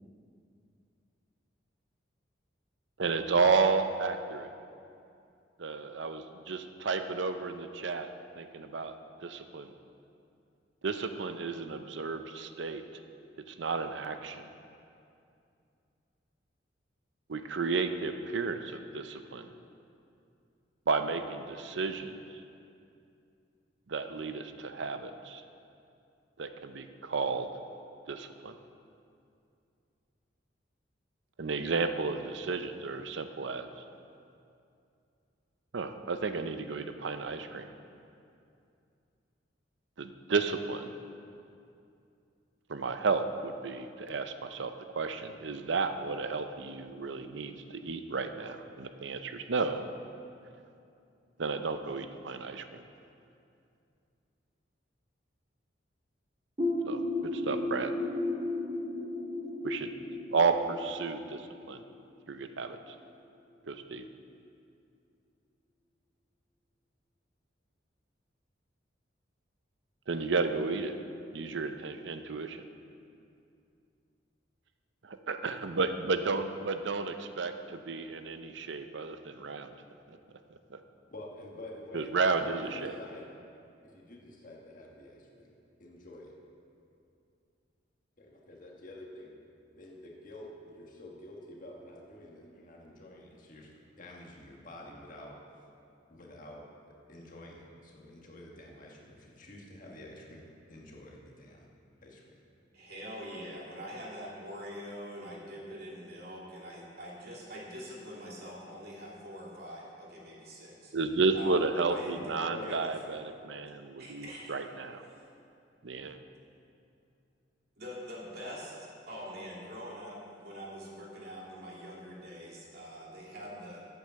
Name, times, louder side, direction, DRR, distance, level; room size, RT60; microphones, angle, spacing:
voice 1, 3.0-4.5 5.6-8.1 8.4-8.9 9.2-9.7 10.8-12.8 13.5-14.4 17.3-19.5 20.9-22.2 23.9-25.4 26.4-27.5 28.1-28.6 31.4-33.7 35.7-37.7 40.0-40.9 42.7-49.8 51.4-52.8 56.9-57.9 59.6-59.9 60.3-60.5 60.9-61.2 61.7-61.8 62.3-62.8 63.6-64.0 70.1-70.9 71.3-72.7 75.0-79.7 80.1-80.2 80.7-80.8 81.9-83.0 110.9-115.0 115.8-116.2, right 4 dB, 70° right, 9 dB, 0.6 m, -32 dB
sound 1, 56.6-62.1, left 2 dB, 30° right, 1.8 m, -34 dB
voice 2, 81.1-82.1 82.4-83.3 83.8-86.3 88.2-89.4 89.7-93.7 94.0-95.4 96.1-96.6 97.1-101.7 102.0-102.3 112.4-112.9, left 1 dB, 45° left, -1 dB, 1.6 m, -48 dB
voice 3, 102.7-110.9 111.3-112.7 113.4-113.7 114.0-114.6 115.0-115.2 117.8-123.8, equal, 55° right, -4 dB, 2.4 m, -44 dB
8.4 x 8.3 x 6.8 m, 2.5 s
head